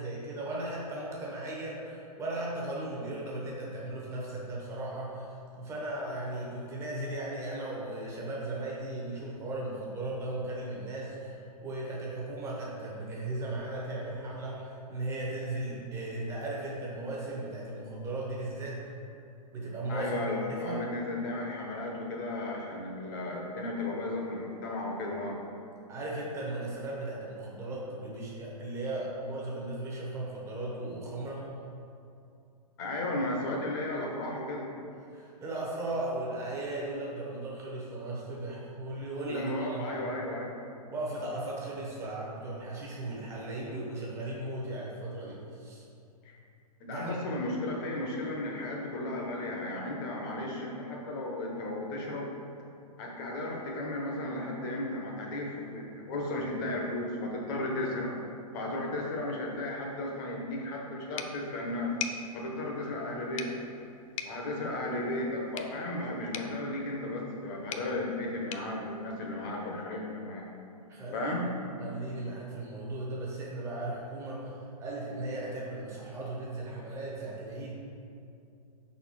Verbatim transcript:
زي كده، ولا حتى مجتمعيًا، ولا حتى قانون بيرضى باللي أنت بتعمله في نَفْسك ده بصراحة. فأنا يعني كنت نازل يعني أنا وشباب زمايلي نشوف حوار المخدرات ده ونكلم الناس، وكانت الحكومة كانت مجهّزة معانا تعمل حملة إن هي تنزل. آآ أنت عارف أنت المواسم بتاعة المخدرات دي بالذات بتبقى مواسم ايوه، الحكومة مُقرفة. بتنزل تعمل حملات وكده عشان ال- الدنيا بتبقى بايظه في المجتمع وكده. اه. عارف أنت المناسبات بتاعة المخدرات بيش اللي هي معظم الناس بيشرب فيها مخدرات وخمرة. ايوه، المناسبات اللي هي الافراح وكده. الأفراح والأعياد يقول لك ده رمضان خلص ومعاش ربح، واللي يقول لك اه، ايوه ال ايوه ايوه. وقفة عرفات خلص، فبتوع الحشيش والحلاقين بيبقوا شغالين موت يعني الفترة دي. انت عارف اصلا المشكله فين؟ المشكله ان الحاجات دي كلها غاليه. يعني انت معلش، انت حتى لو انت لو بتشرب هت- هتعرف تكمل مثلا لحد امتى؟ ما انت هتيجي في في- في فرصه مش هتلاقي فلوس فهتضطر تسرق. فهتروح تسرق مش هتلاقي حد اصلا يديك، حتى مش هتعرف تسرق الناس، فتضطر تسرق اهل بيتك. وهتسرق اهل بيتك، ف- فاهم؟ بح- مش بهدله ليك انت بس، بتبقى بهدله للبيت اللي معاك والناس اللي معاك والحريم اللي معاك. فاهم؟ خليني خليني معاك في الموضوع ده، بس احنا بقى الحكومة قالت ان هي هتعمل مصحات وتنزل حملات ساعة العيد.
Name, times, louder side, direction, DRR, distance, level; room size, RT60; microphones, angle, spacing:
voice 1, 0.0-18.8 19.5-20.8 25.9-31.5 35.1-40.0 40.9-45.8 46.9-47.2 70.9-71.4 71.8-77.7, right 2 dB, 15° right, -4 dB, 0.9 m, -37 dB
voice 2, 19.9-25.4 32.8-34.7 39.3-40.5 46.2-46.4 46.8-52.3 53.0-58.1 58.5-61.9 62.3-63.5 64.2-70.5 71.1-71.4, left 1 dB, 35° left, -1 dB, 1.0 m, -34 dB
sound 1, 61.2-69.8, left 7 dB, 55° left, 0.4 m, -44 dB
4.9 x 4.2 x 4.7 m, 2.6 s
hypercardioid pair, 150°, 20 cm